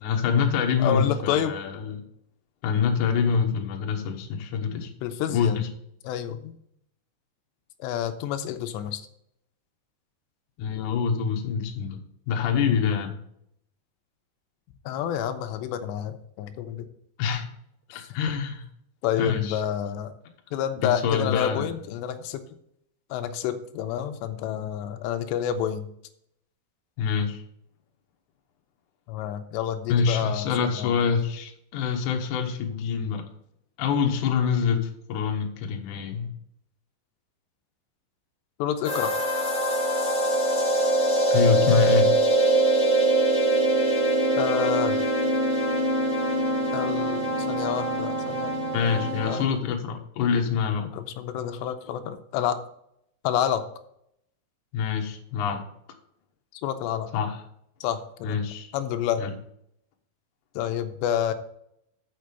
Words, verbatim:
أنا خدناه اقول تقريبا لك في طيب. خدناه تقريبا في المدرسة بس مش فاكر اسمه. في قول الفيزياء. اسمه. ايوه. آه، توماس اديسون يا اسطى. أيوه هو توماس إديسون ده ده حبيبي ده يعني. اه يا عم حبيبك، انا عارف أنا مكتوب كده. طيب ماشي. آه، كده انت كده السؤال انا ليا بقى. بوينت ان انا كسبت. انا كسبت تمام، فانت انا دي كده ليا بوينت. ماشي. تمام، يلا اديني ماشي بقى هسألك سؤال من عندك. سؤال. هسألك سؤال في الدين بقى. أول سورة نزلت في القرآن الكريم إيه؟ سورة اقرأ. أيوة اسمها إيه؟ آه ال... ثانية واحدة ثانية. ماشي هي آه. سورة اقرأ، قول اسمها بقى. بسم الله الذي خلق خلق الع... العلق. ماشي لا. سورة العلق. صح. صح كده. ماشي. الحمد لله. حلو. طيب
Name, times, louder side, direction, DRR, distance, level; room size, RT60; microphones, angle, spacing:
voice 1, 0.0-2.0 2.6-4.9 5.3-5.7 10.6-12.0 12.3-13.2 17.2-17.5 18.1-18.6 19.2-19.6 20.9-21.7 27.0-27.4 29.9-33.2 33.8-36.3 41.3-42.1 48.7-50.9 54.7-55.6 57.1-57.4 58.2-58.7 59.2-59.3, left 6 dB, 65° left, 2 dB, 2.1 m, -25 dB
voice 2, 0.8-1.6 5.0-5.6 6.0-6.5 7.8-9.0 14.9-16.9 17.9-18.1 19.0-20.1 20.5-22.4 23.1-25.9 29.1-31.0 38.6-39.1 44.4-45.1 46.7-48.5 49.3-49.5 50.9-52.6 53.2-53.6 56.5-57.1 57.8-58.4 58.7-59.2 60.6-61.3, left 9 dB, 90° left, 8 dB, 2.9 m, -29 dB
sound 1, 38.8-49.4, right 1 dB, 5° right, 1.1 m, -23 dB
6.7 x 6.4 x 6.8 m, 0.73 s
omnidirectional pair, 4.9 m